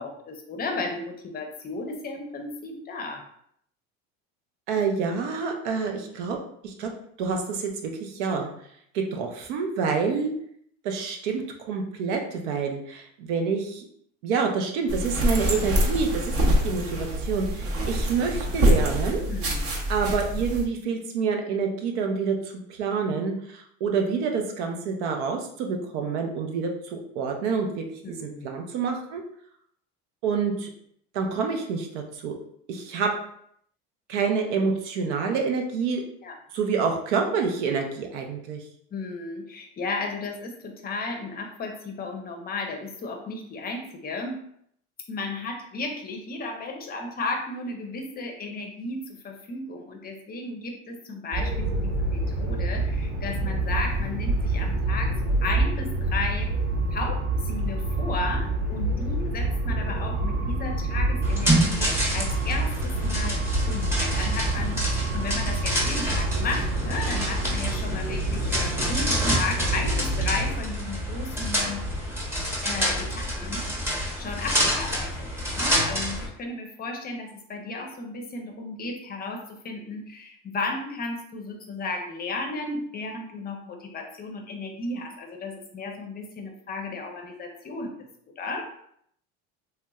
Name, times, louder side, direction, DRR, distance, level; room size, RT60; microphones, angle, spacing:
voice 1, 0.0-3.2 19.3-19.7 28.0-28.5 36.2-36.4 38.9-44.4 45.1-56.5 56.9-63.4 63.7-64.8 65.1-71.9 72.6-73.9 74.2-88.7, left 3 dB, 30° left, 4 dB, 0.5 m, -34 dB
voice 2, 4.7-6.4 6.6-6.9 7.2-8.5 8.9-10.3 10.8-13.9 14.2-19.2 19.9-29.2 30.2-30.7 31.1-32.3 32.7-33.1 34.1-36.0 36.5-38.6, right 5 dB, 90° right, 3 dB, 0.7 m, -27 dB
sound 1, 14.9-20.6, equal, 45° right, 0.7 m, -25 dB
sound 2, 51.3-70.5, right 2 dB, 65° right, 1.1 m, -27 dB
sound 3, 61.2-76.3, equal, 5° right, 0.8 m, -28 dB
3.3 x 2.9 x 2.3 m, 0.69 s
supercardioid pair, 115°, 34 cm